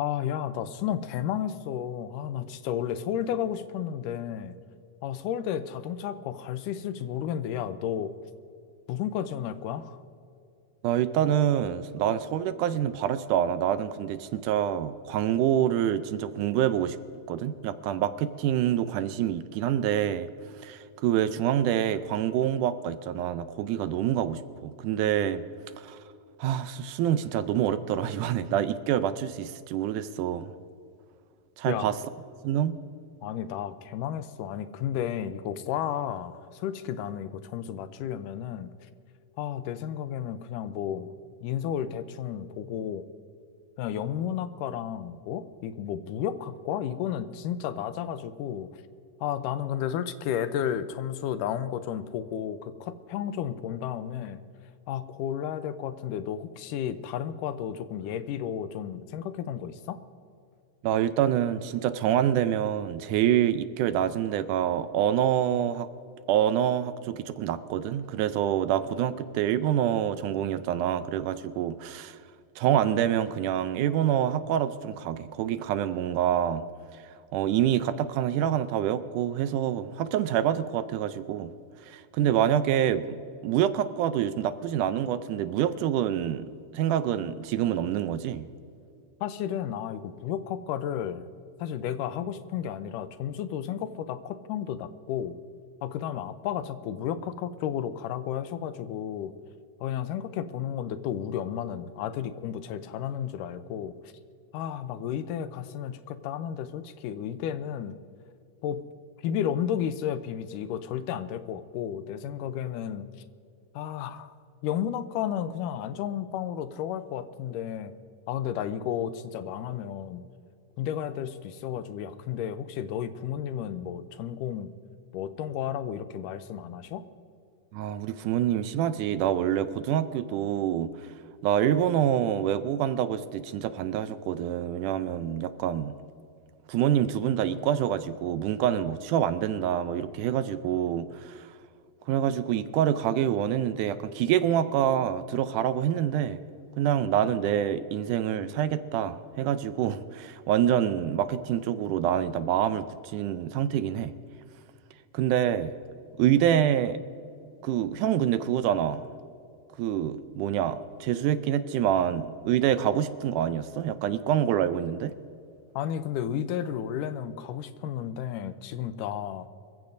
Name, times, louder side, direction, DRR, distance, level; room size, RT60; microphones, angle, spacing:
voice 1, 0.0-4.6 5.0-8.2 8.9-10.0 31.7-31.9 33.2-38.7 39.4-41.1 41.4-43.1 43.8-48.7 49.2-54.4 54.9-60.0 89.2-91.3 91.6-95.4 95.8-99.3 99.8-104.1 104.5-108.0 108.6-108.8 109.2-113.1 113.8-114.3 114.6-117.9 118.3-120.2 120.8-124.7 125.1-127.1 165.8-169.5, left 9 dB, 90° left, 12 dB, 2.2 m, -32 dB
voice 2, 10.8-17.0 17.3-20.3 20.6-25.4 25.8-26.0 26.4-30.5 31.6-32.0 32.4-32.8 60.8-65.9 66.3-72.2 72.6-76.6 77.3-81.5 81.9-83.2 83.4-86.5 86.7-88.5 127.7-130.9 131.4-135.9 136.7-141.5 142.1-146.4 146.8-154.1 155.1-155.7 156.2-157.0 157.6-159.1 159.8-165.1, right 10 dB, 80° right, 12 dB, 2.1 m, -26 dB
25.0 x 15.0 x 2.7 m, 2.5 s
omnidirectional pair, 3.7 m